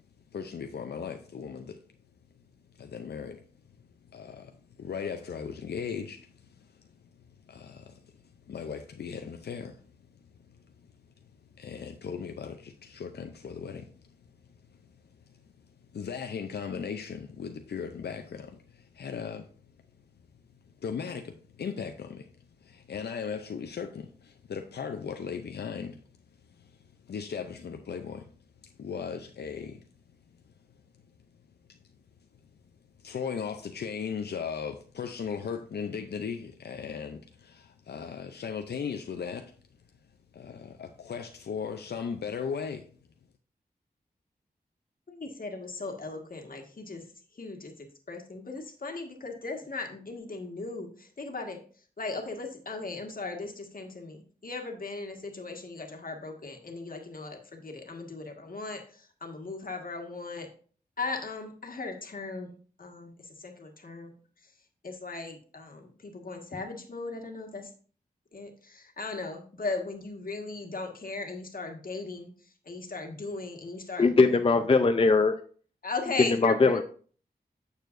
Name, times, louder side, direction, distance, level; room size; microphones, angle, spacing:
voice 1, 0.3-1.8 2.8-3.4 4.1-6.8 7.2-9.8 10.5-10.7 11.6-14.1 14.7-14.8 15.3-15.4 15.9-19.5 20.8-22.3 22.6-26.0 26.5-26.8 27.0-28.3 28.6-29.8 31.7-31.8 33.0-39.5 40.3-42.9, left 6 dB, 85° left, 0.5 m, -37 dB
voice 2, 45.1-47.0 47.3-51.6 52.0-60.5 61.0-62.5 62.8-64.1 64.8-67.7 68.3-74.4 75.8-76.8, left 3 dB, 60° left, 1.7 m, -37 dB
voice 3, 74.0-75.3 76.4-76.8, left 3 dB, 35° left, 0.5 m, -21 dB
9.1 x 6.6 x 2.6 m
cardioid pair, 60°, 16 cm